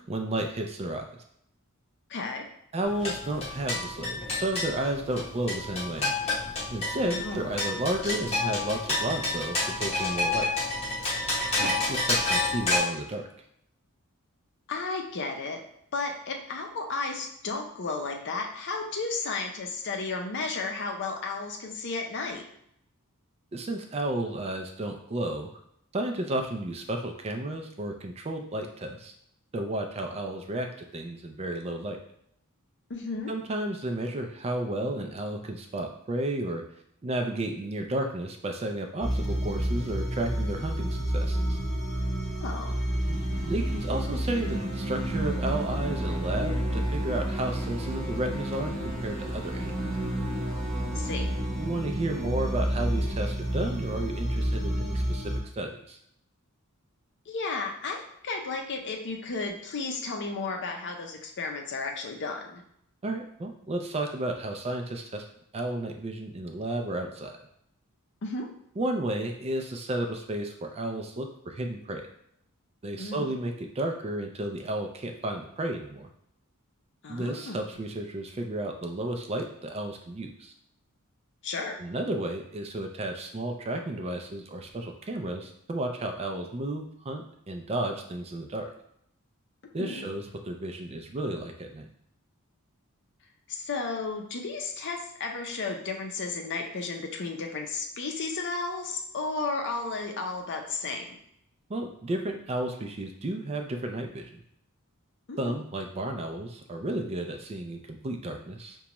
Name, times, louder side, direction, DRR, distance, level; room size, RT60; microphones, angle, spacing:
voice 1, 0.1-1.1 2.7-6.1 6.7-10.5 11.6-13.3 23.5-25.5 25.9-29.1 29.5-30.7 30.9-32.0 33.3-36.6 37.0-41.6 43.1-49.9 51.6-56.0 63.0-65.2 65.5-67.4 68.8-72.1 72.8-76.1 77.1-80.5 81.8-88.7 89.7-91.9 101.7-104.4 105.4-108.8, right 1 dB, 30° right, 3 dB, 0.4 m, -32 dB
voice 2, 2.1-2.4 7.0-7.7 11.6-11.8 14.7-15.6 15.9-22.4 32.9-33.3 42.4-42.8 50.9-51.3 57.3-62.6 68.2-68.5 73.0-73.3 77.0-77.6 81.4-81.8 89.8-90.1 93.5-101.2 105.3-105.5, left 3 dB, 55° left, 3 dB, 0.6 m, -33 dB
sound 1, 2.8-12.8, left 2 dB, 30° left, 0.9 m, -30 dB
sound 2, 39.0-55.4, right 1 dB, 5° left, 0.9 m, -30 dB
5.0 x 2.3 x 2.9 m, 0.73 s
head